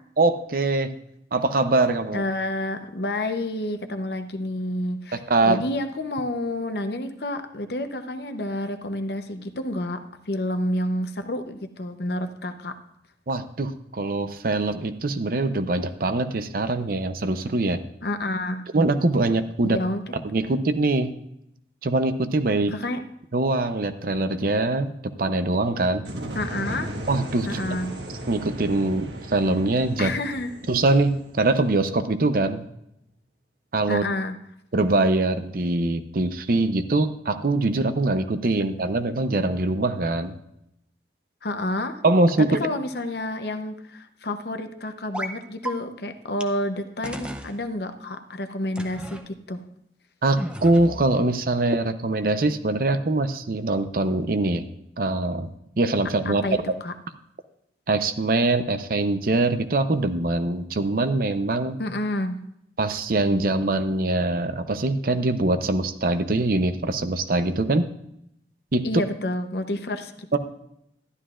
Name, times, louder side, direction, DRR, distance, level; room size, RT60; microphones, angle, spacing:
voice 1, 0.2-0.9 1.3-2.2 5.3-5.6 13.3-17.8 18.7-19.8 20.2-21.1 21.8-22.7 23.3-24.9 25.2-26.0 27.1-27.6 28.3-30.1 30.7-32.7 33.7-34.0 34.7-40.3 42.0-42.6 50.2-54.7 55.0-56.4 57.9-61.8 62.8-67.9 68.7-68.9 70.3-70.4, right 2 dB, 55° right, 10 dB, 0.6 m, -23 dB
voice 2, 2.1-12.8 18.0-18.7 19.6-20.1 22.7-23.0 26.3-26.9 27.4-28.0 30.0-30.6 33.9-34.4 41.4-42.0 42.5-49.6 56.2-56.9 61.8-62.4 68.8-70.4, left 1 dB, 65° left, 8 dB, 0.8 m, -29 dB
sound 1, 26.0-31.9, right 1 dB, 80° right, 1.4 m, -36 dB
sound 2, 45.1-45.4 45.6-45.7 46.4-46.5 47.0-47.5 48.7-49.2 50.4-51.1, right 1 dB, 5° right, 0.5 m, -33 dB
12.5 x 11.5 x 2.5 m, 0.77 s
head